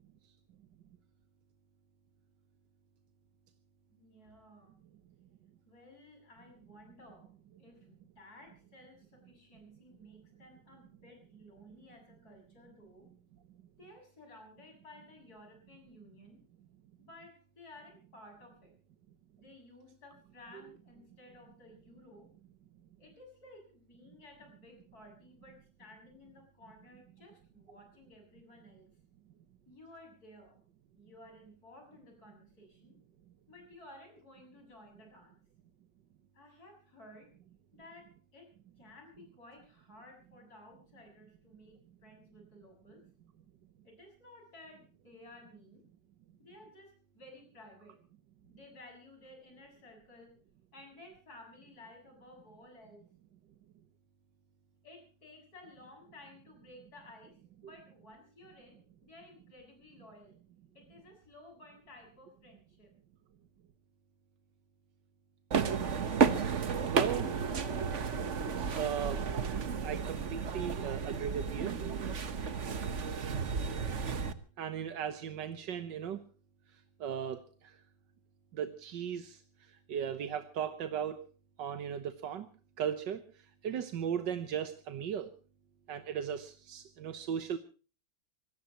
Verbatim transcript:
Yeah. Well, I wonder if that self sufficiency makes them a bit lonely as a culture, though. They are surrounded by the European Union, but they aren't part of it. They use the franc instead of the euro. It is like being at a big party but standing in the corner just watching everyone else. You are there, you are involved in the conversation, but you aren't going to join the dance. I have heard that it can be quite hard for the outsiders to make friends with the locals. It is not that they are mean, they are just very private. They value their inner circle and their family life above all else. It takes a long time to break the ice, but once you're in, they are incredibly loyal. It is a slow burn type of friendship. Well, uh, I completely uh, agree with you. And you know, as you mentioned, you know, uh, the cheese, yeah, we have talked about on you know the font culture. It is more than just a meal, and it is a s- you know social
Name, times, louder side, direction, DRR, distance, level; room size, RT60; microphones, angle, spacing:
voice 1, 3.9-4.8 5.7-7.3 7.6-13.1 13.8-16.4 17.0-18.7 19.4-22.3 23.0-28.9 29.7-30.6 30.9-32.9 33.5-35.4 36.3-37.3 37.7-38.5 38.8-43.0 43.8-45.8 46.4-48.0 48.5-50.3 50.7-53.1 54.8-60.4 60.7-62.9, left 1 dB, 60° left, 3 dB, 7.7 m, -55 dB
sound 1, 65.5-74.3, right 6 dB, 45° right, 1.4 m, -32 dB
voice 2, 66.9-67.3 68.7-69.3 69.8-72.3 74.6-76.2 76.7-77.8 78.5-81.3 81.6-82.5 82.8-85.3 85.9-87.6, right 8 dB, 85° right, 9 dB, 1.7 m, -37 dB
24.0 x 18.5 x 3.0 m, 0.37 s
omnidirectional pair, 1.9 m